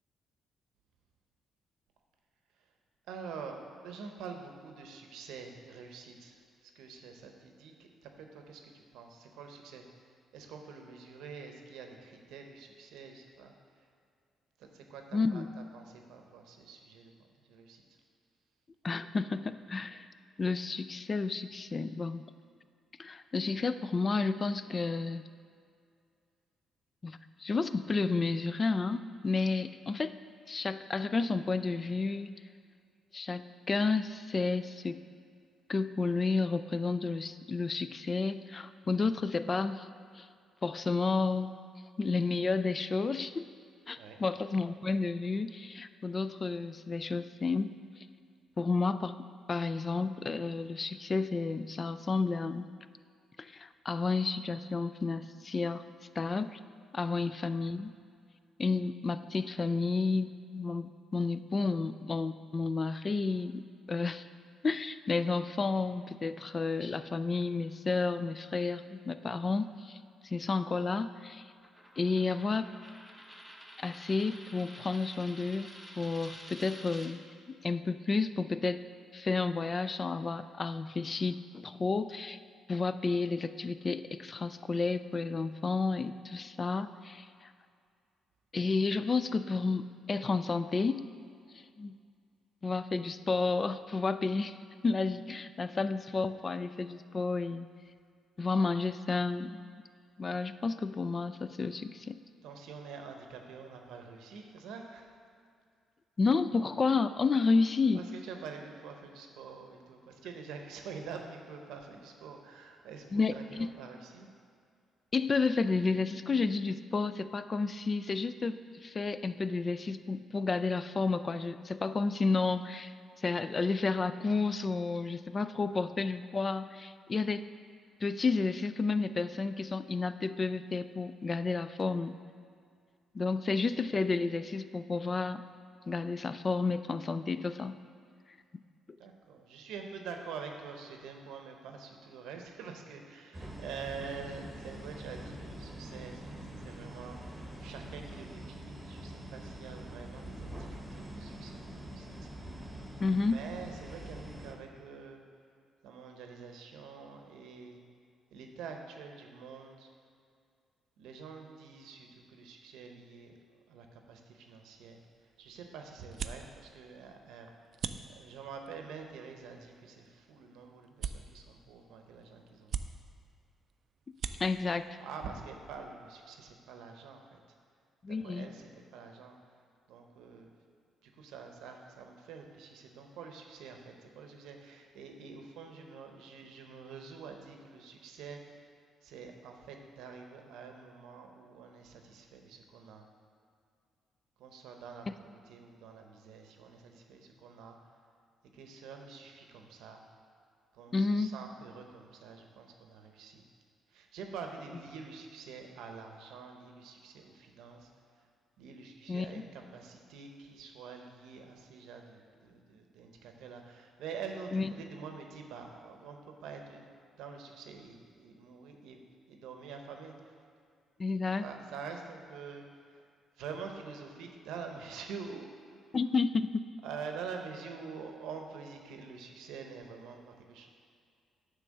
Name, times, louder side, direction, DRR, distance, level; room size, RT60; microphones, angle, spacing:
voice 1, 3.1-3.6 3.8-7.7 8.0-9.8 10.3-13.5 14.6-15.4 15.7-17.1 17.4-17.8 44.0-44.2 57.0-57.3 102.4-105.1 108.0-114.3 133.2-133.3 139.0-152.2 153.0-155.2 155.8-157.8 158.3-159.9 161.0-163.4 163.7-165.0 165.4-167.7 168.1-172.7 175.0-177.4 178.1-179.4 179.9-180.5 181.0-188.6 189.0-193.0 194.4-197.8 198.5-200.0 200.7-203.4 203.9-207.9 208.6-216.9 217.2-220.1 221.4-223.0 223.4-225.5 226.8-230.7, right 5 dB, 90° right, 4 dB, 0.8 m, -46 dB
voice 2, 15.1-15.5 18.8-20.1 20.4-22.2 23.0-25.2 27.0-30.1 30.5-32.3 33.1-35.0 35.7-39.9 40.2-40.3 40.6-41.5 42.0-43.4 43.9-47.7 48.6-49.2 49.5-52.7 53.4-55.8 56.2-56.6 56.9-57.9 58.6-64.2 64.6-70.0 70.2-71.4 72.0-72.7 73.8-75.7 76.0-77.2 77.5-78.8 79.1-82.4 82.7-87.5 88.5-91.1 91.5-92.0 92.6-94.6 94.8-97.7 98.4-99.7 100.2-102.2 106.2-108.1 113.1-113.7 115.1-122.9 123.2-127.5 128.0-132.2 133.1-135.4 135.9-137.8 153.0-153.4 174.4-174.9 178.0-178.5 200.9-201.3 209.1-209.4 214.5-214.7 221.0-221.4 225.9-226.6, left 4 dB, 35° left, 12 dB, 0.3 m, -31 dB
Coin (dropping), 71.6-77.1, equal, 5° left, 0.9 m, -50 dB
sound 1, 143.3-154.5, right 1 dB, 15° right, 1.2 m, -45 dB
sound 2, 164.7-176.3, right 6 dB, 55° right, 0.3 m, -45 dB
9.3 x 3.4 x 6.3 m, 2.2 s
cardioid pair, 90°, 0 cm